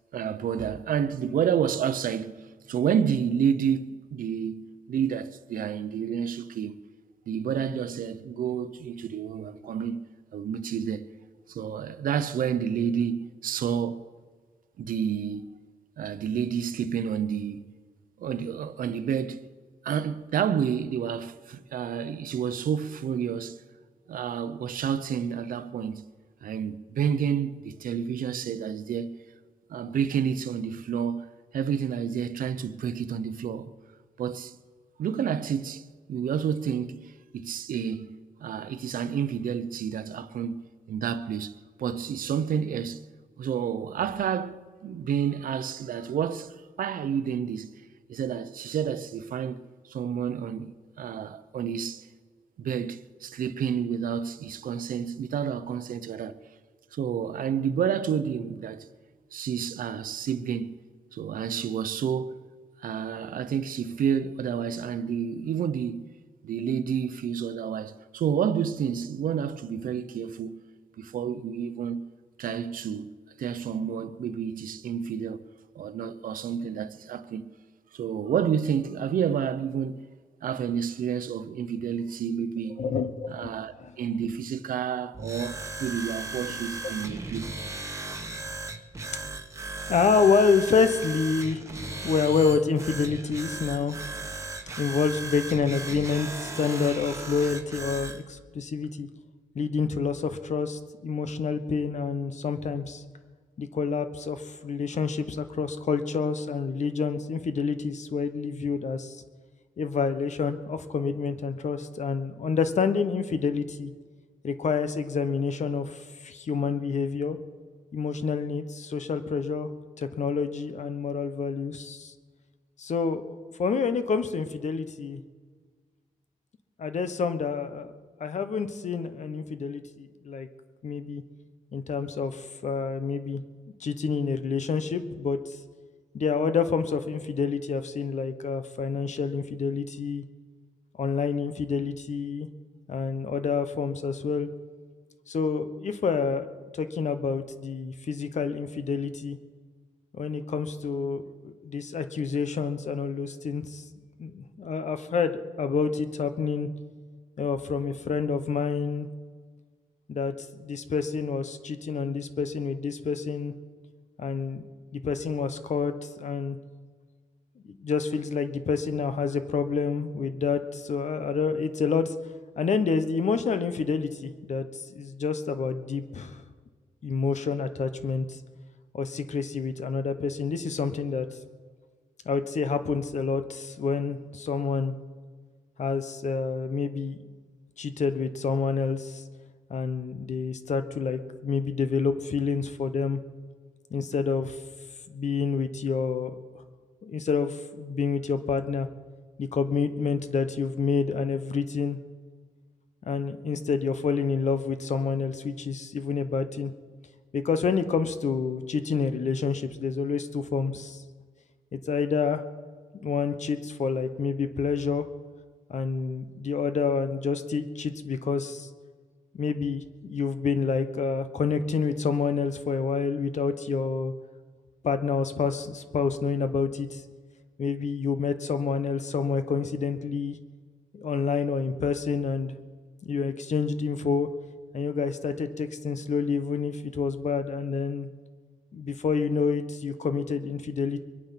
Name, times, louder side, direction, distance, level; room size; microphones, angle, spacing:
voice 1, 0.1-6.8 7.3-10.0 10.3-11.1 11.5-14.0 14.8-15.5 16.0-17.7 18.2-19.4 19.8-23.6 24.1-26.1 26.4-29.2 29.7-31.3 31.5-33.7 34.2-34.6 35.0-43.0 43.4-47.8 48.1-49.6 49.9-52.1 52.6-56.4 56.9-58.9 59.3-60.8 61.1-62.4 62.8-66.1 66.4-70.6 71.0-72.1 72.4-73.1 73.4-75.4 75.7-77.5 77.9-80.0 80.4-82.8 83.3-87.5, right 8 dB, 80° right, 0.8 m, -30 dB
voice 2, 82.8-83.5 83.7-83.9 86.5-86.6 86.8-86.9 89.9-94.0 94.8-99.1 99.5-103.0 103.6-109.2 109.8-113.9 114.4-117.4 117.9-119.7 120.0-122.1 122.8-125.2 126.8-127.9 128.2-130.5 130.8-131.2 131.7-133.4 133.8-135.6 136.1-140.2 141.0-142.5 142.9-144.5 145.3-146.5 146.7-149.4 150.1-153.8 154.2-156.7 157.4-159.1 160.1-160.3 160.6-163.5 164.2-164.6 164.9-166.6 167.7-172.1 172.6-176.4 177.0-178.4 178.9-181.3 182.2-184.9 185.8-187.2 187.8-189.2 189.7-193.2 193.9-194.6 195.1-196.4 197.0-198.9 199.4-202.0 203.0-206.7 207.3-211.0 211.7-212.4 213.0-215.1 215.7-218.7 219.3-224.1 224.8-227.0 227.6-230.4 230.9-232.5 233.0-234.3 234.7-238.1 238.7-241.0, left 5 dB, 55° left, 1.1 m, -28 dB
sound 1, 85.1-98.2, right 3 dB, 20° right, 1.5 m, -37 dB
24.0 x 8.8 x 5.9 m
cardioid pair, 105°, 14 cm